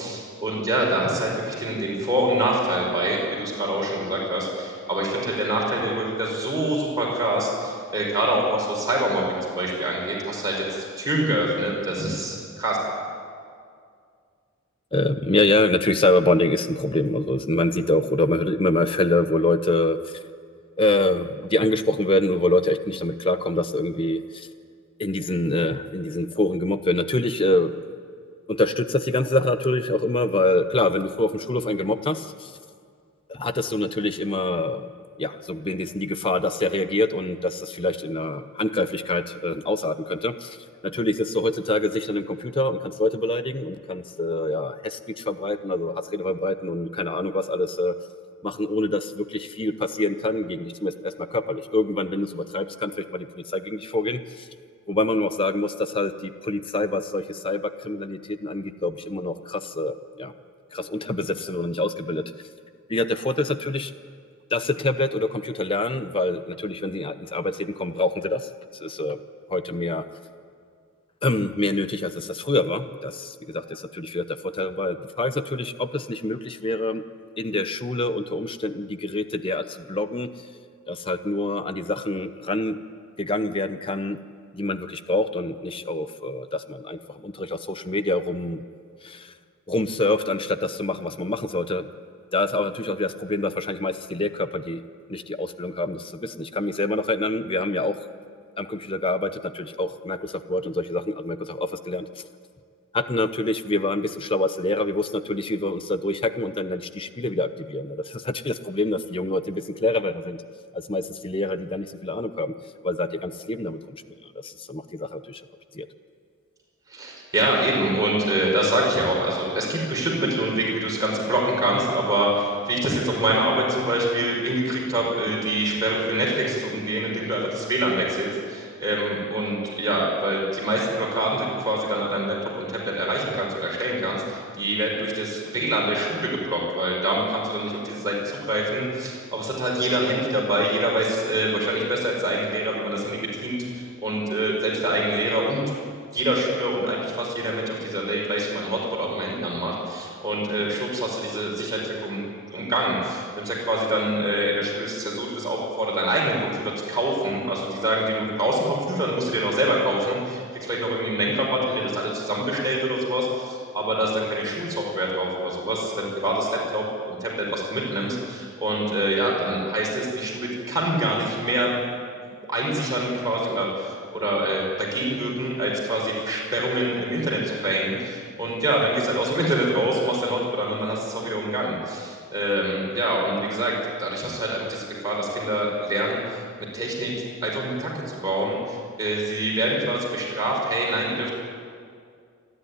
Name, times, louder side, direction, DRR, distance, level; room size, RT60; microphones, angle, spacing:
voice 1, 0.0-12.8 116.9-145.6 146.1-152.2 152.5-171.7 172.2-183.7 184.0-186.4 186.7-187.1 187.4-191.3, right 1 dB, 15° right, -2 dB, 5.1 m, -25 dB
voice 2, 14.9-20.2 20.8-24.5 25.0-27.7 28.5-32.5 33.3-34.9 35.2-40.6 40.8-47.9 48.4-54.5 54.9-60.3 60.7-62.3 62.9-63.9 64.5-68.5 68.8-69.2 69.5-70.0 71.2-77.0 77.4-80.3 80.9-82.8 83.2-84.2 84.5-88.6 89.0-89.3 89.7-91.9 92.3-94.8 95.1-98.0 98.6-102.3 102.9-110.4 110.7-112.5 112.8-114.0 114.4-115.4 115.7-115.9, left 2 dB, 25° left, 12 dB, 0.7 m, -25 dB
29.0 x 12.0 x 9.8 m, 2.2 s
head